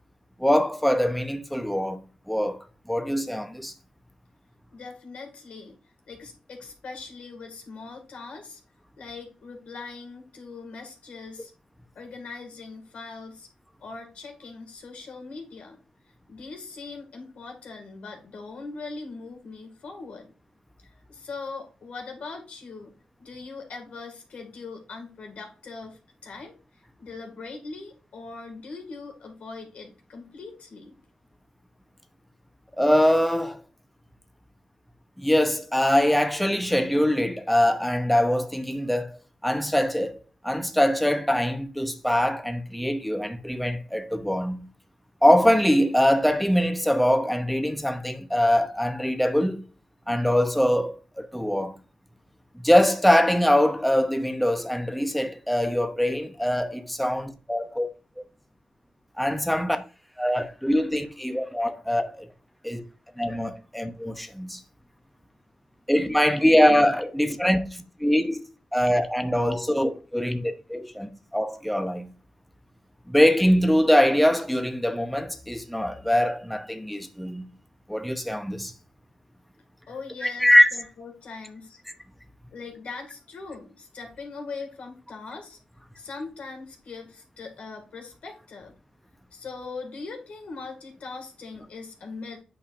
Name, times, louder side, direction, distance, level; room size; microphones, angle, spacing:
voice 1, 0.4-2.0 2.3-3.7 32.7-33.6 35.2-39.2 39.4-40.2 40.4-44.6 45.2-49.6 50.1-51.7 52.6-57.9 58.2-58.3 59.2-59.8 60.2-62.3 62.6-62.8 63.2-64.6 65.9-68.4 68.7-72.1 73.1-77.4 77.9-78.7 80.2-80.7, equal, ahead, 0.8 m, -23 dB
voice 2, 4.7-5.8 6.1-8.6 9.0-11.5 12.0-13.5 13.8-15.8 16.3-20.3 20.8-22.9 23.2-26.5 27.0-31.0 79.9-81.8 82.5-85.6 86.0-88.7 89.3-92.4, left 4 dB, 80° left, 2.0 m, -40 dB
8.5 x 5.1 x 2.5 m
cardioid pair, 85°, 2 cm